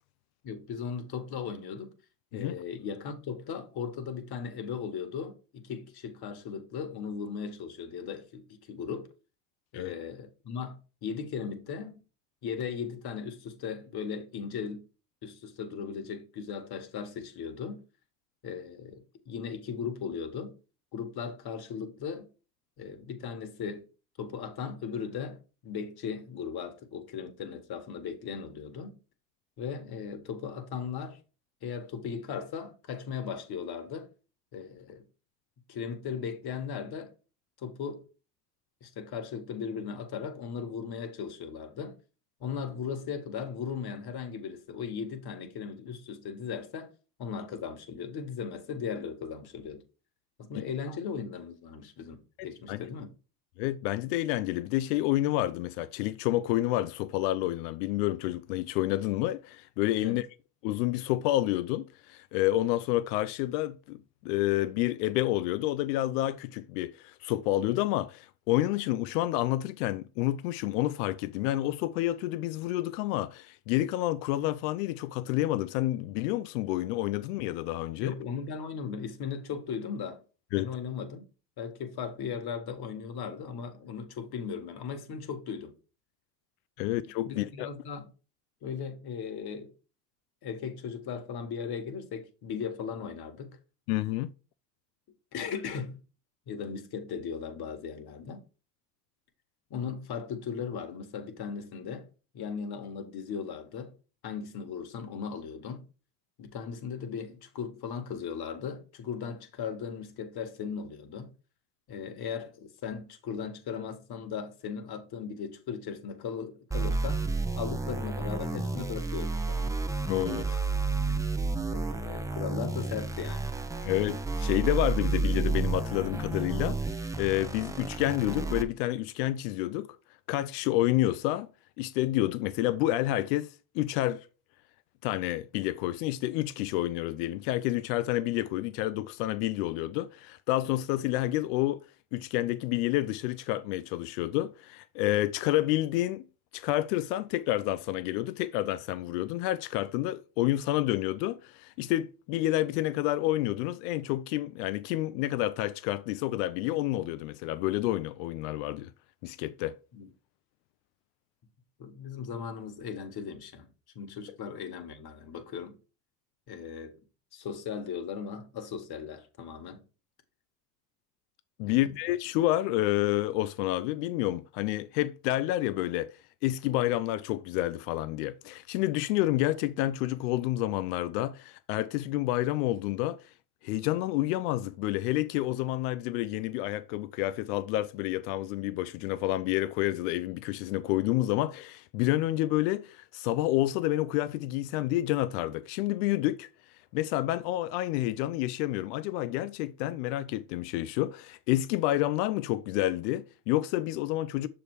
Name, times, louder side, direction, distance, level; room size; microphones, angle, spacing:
voice 1, 0.4-1.9 2.3-9.1 9.7-12.0 12.4-14.8 15.2-17.8 18.4-20.6 20.9-22.3 22.8-23.9 24.2-29.0 29.6-31.2 31.6-34.1 34.5-35.0 35.7-37.1 37.6-38.0 38.8-42.0 42.4-46.9 47.2-49.8 50.4-53.1 60.0-60.2 78.0-80.2 80.6-81.2 81.6-85.7 86.8-86.9 87.2-88.1 88.6-89.7 90.4-93.6 95.3-96.0 96.5-98.4 99.7-102.1 102.3-103.9 104.2-105.9 106.4-111.3 111.9-117.2 117.5-119.8 121.0-121.2 121.7-123.5 159.9-160.1 161.8-163.7 163.9-165.8 166.5-167.0 167.3-169.8 171.7-171.9, left 6 dB, 50° left, 1.5 m, -37 dB
voice 2, 52.4-52.8 53.6-60.3 60.6-64.0 64.2-78.1 80.5-80.7 86.8-87.7 93.9-94.3 120.1-120.7 123.8-130.0 130.3-131.5 131.8-133.5 133.7-134.3 135.0-141.8 142.1-146.3 146.5-158.9 159.2-159.8 171.6-176.1 176.4-183.2 183.6-196.5 196.9-204.5, left 15 dB, 75° left, 0.6 m, -29 dB
sound 1, 116.7-128.6, right 3 dB, 5° right, 0.6 m, -31 dB
6.6 x 3.4 x 4.6 m
hypercardioid pair, 75°, 49 cm